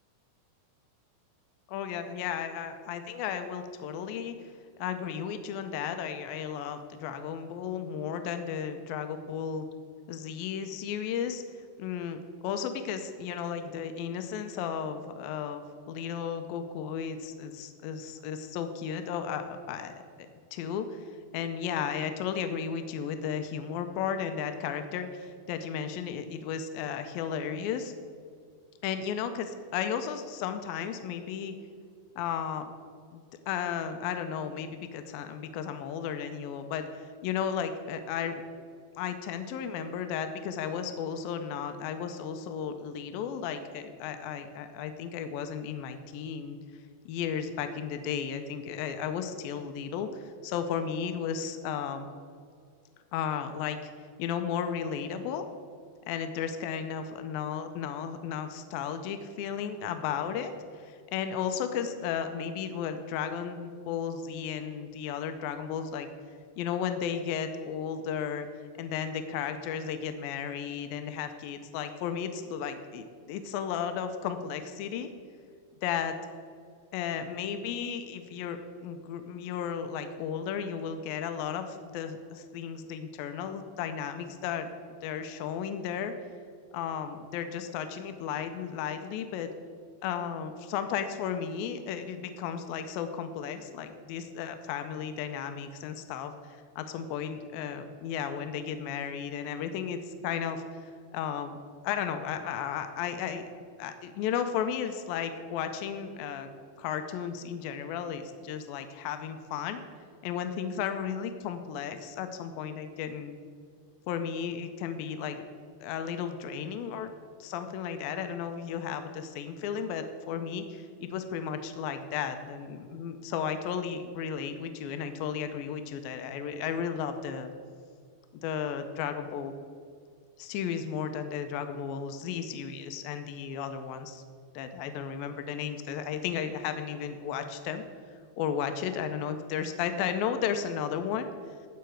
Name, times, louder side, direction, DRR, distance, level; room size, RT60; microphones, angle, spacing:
voice 1, 1.7-4.5 4.8-9.7 10.1-11.4 11.8-19.9 20.5-27.9 28.8-31.6 32.2-32.7 33.1-38.4 39.0-46.6 47.1-52.1 53.1-53.9 54.2-55.5 56.1-66.1 66.6-68.5 68.8-75.1 75.8-76.2 76.9-84.7 85.0-86.1 86.7-89.5 90.0-103.5 103.8-106.5 106.8-109.8 110.2-113.4 114.1-115.5 115.8-117.1 117.4-127.5 128.4-129.5 130.4-134.2 134.5-137.8 138.4-141.3, left 8 dB, 85° left, 8 dB, 2.4 m, -34 dB
13.5 x 8.1 x 4.6 m, 2.2 s
omnidirectional pair, 4.2 m